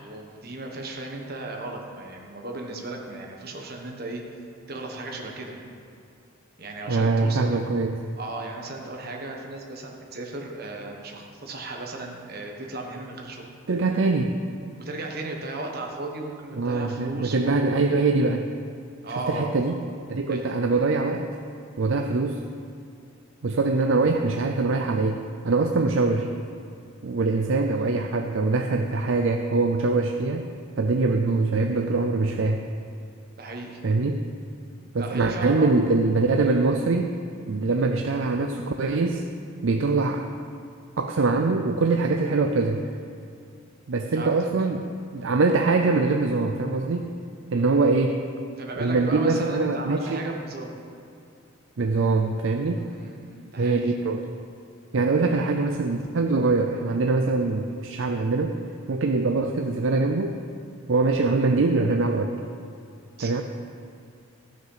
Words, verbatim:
ودي ما فيهاش فاهم انت غلط، يعني الموضوع بالنسبه لك يعني ما فيش اوبشن ان انت ايه تغلط في حاجه شبه كده، يعني عشان آه، توصل. فاهمك كويس. اه يعني مثلا اول حاجه في ناس مثلا بتسافر آه، مش مخططه صح مثلا، آه، تطلع من هنا من غير شغل ترجع تاني. وترجع تاني وتضيع وقت على الفاضي وممكن بتضيع اه فاهم، فلوس و... وتتبهدل. ايوه هي دي بقى. شفت الحته اه دي؟ ادي كنت انا بضيع وقت وبضيع فلوس قصاد ان انا رايح مش عارف انا رايح على ايه. انا اصلا مشوش، والانسان او اي حد لو دخل في حاجه هو مشوش فيها فالدنيا بتبوظ، هيفضل طول عمره مش فاهم. ده حقيقي. فاهمني؟ بس لا هي مع ان فعلا. ال- البني ادم المصري لما بيشتغل على نفسه كويس بيطلع اقصى ما عنده وكل الحاجات الحلوه بتظهر. بس انت فهمتك. اصلا عملت حاجه من غير نظام، فاهم قصدي؟ ان هو ايه، فما بالك بقى المنديل مثلا مثلا انت انا عملت ماشي حاجه بنظام. بنظام، فاهمني؟ ده هي دي حقيقي. النقطه. يعني اقول لك على حاجه مثلا مثال صغير، احنا عندنا مثلا الشعب عندنا ممكن يبقى باسكت الزباله جنبه وهو ماشي معاه المنديل بيرميه على الارض. تمام؟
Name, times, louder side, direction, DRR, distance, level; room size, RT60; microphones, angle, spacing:
voice 1, 0.0-4.2 4.7-5.5 6.6-7.6 8.2-13.4 14.8-17.8 19.0-19.5 20.3-20.5 33.4-33.8 35.0-35.7 44.1-44.3 48.6-50.8 52.8-53.9 63.2-63.3, right 2 dB, 45° right, 1 dB, 1.3 m, -35 dB
voice 2, 6.9-8.0 13.7-14.4 16.6-18.5 19.3-19.8 20.1-21.3 21.8-22.4 23.4-25.2 25.4-26.3 27.0-30.4 30.8-32.6 33.8-34.2 34.9-37.1 37.5-39.2 39.6-40.3 41.0-42.8 43.9-47.1 47.5-48.2 48.8-50.2 51.8-52.8 53.6-54.2 54.9-58.5 58.9-60.4 60.9-62.3 63.2-63.4, right 3 dB, 65° right, 4 dB, 0.5 m, -23 dB
14.0 x 6.2 x 5.7 m, 2.4 s
head